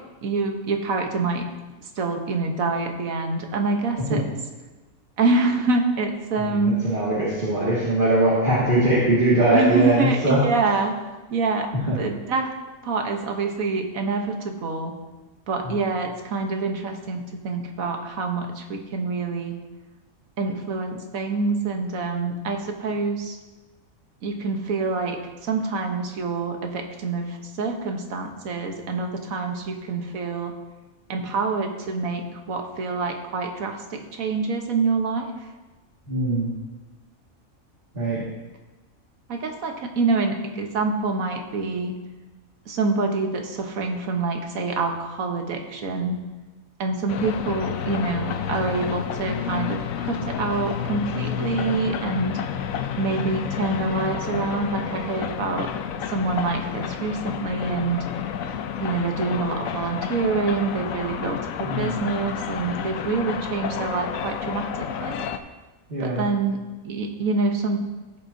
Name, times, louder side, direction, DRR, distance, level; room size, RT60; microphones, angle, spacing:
voice 1, 0.2-1.4 2.0-4.2 5.2-6.8 9.5-10.9 11.3-11.7 12.0-12.5 12.8-14.9 15.5-19.6 20.4-23.4 24.2-30.5 31.1-33.8 34.1-35.3 39.3-42.0 42.7-46.2 46.8-52.4 53.0-55.7 56.1-58.1 58.8-64.7 65.0-65.3 66.0-67.8, right 3 dB, 85° right, 4 dB, 1.5 m, -26 dB
voice 2, 6.4-10.4 11.9-12.0 15.6-15.7 36.1-36.5 37.9-38.2 61.6-61.9 65.9-66.3, right 1 dB, 40° right, -7 dB, 2.2 m, -21 dB
sound 1, 47.1-65.4, left 8 dB, 80° left, 1.0 m, -30 dB
15.5 x 7.3 x 2.7 m, 1.2 s
omnidirectional pair, 1.4 m